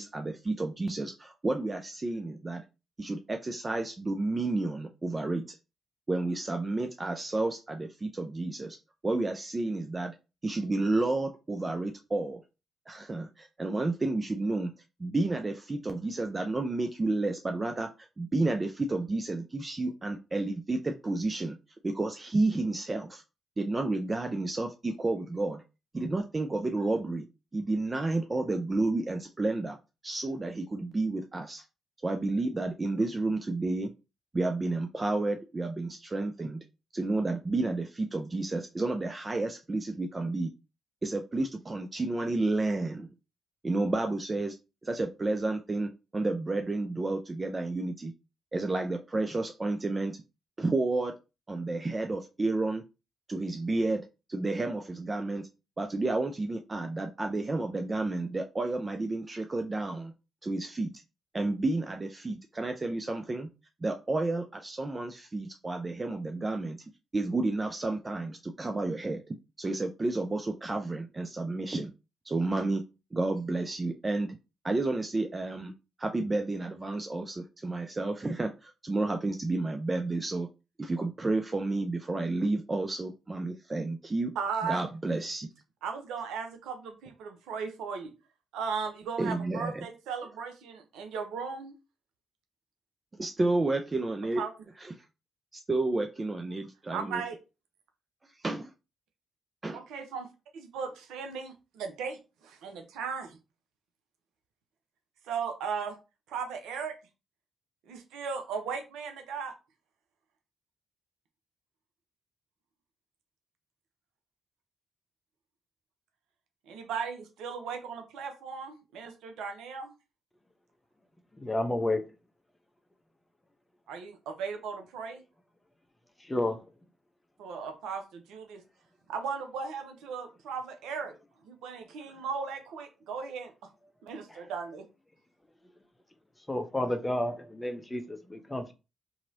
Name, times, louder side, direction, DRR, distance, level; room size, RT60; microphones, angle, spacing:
voice 1, 0.0-2.6 3.0-5.6 6.1-8.8 9.0-10.2 10.4-12.4 12.9-14.7 15.0-17.9 18.2-21.6 21.8-23.2 23.6-25.6 25.9-27.2 27.5-29.8 30.0-31.7 32.0-33.9 34.3-36.6 36.9-40.5 41.0-43.1 43.6-44.6 44.8-48.1 48.5-50.2 50.6-51.1 51.5-52.8 53.3-55.5 55.8-60.1 60.4-60.9 61.3-63.5 63.8-66.8 67.1-71.9 72.3-72.8 73.1-74.4 74.6-75.7 76.0-80.5 80.8-84.3 84.6-85.5 89.2-89.8 93.2-94.4 94.8-94.9 95.5-97.2 98.4-98.7 99.6-99.8, right 2 dB, 30° right, 5 dB, 0.4 m, -31 dB
voice 2, 84.4-84.8 85.8-88.1 88.5-91.7 94.4-94.5 96.9-97.4 99.7-100.3 100.5-103.4 105.3-106.0 106.3-107.0 107.9-109.5 116.7-119.9 123.9-125.2 127.4-128.6 129.1-131.1 131.5-133.5 134.0-134.8, right 6 dB, 75° right, 6 dB, 0.6 m, -37 dB
voice 3, 121.4-122.0 126.3-126.6 136.5-138.7, left 1 dB, 15° left, 7 dB, 0.7 m, -30 dB
2.8 x 2.7 x 2.7 m, 0.29 s
hypercardioid pair, 45°, 0 cm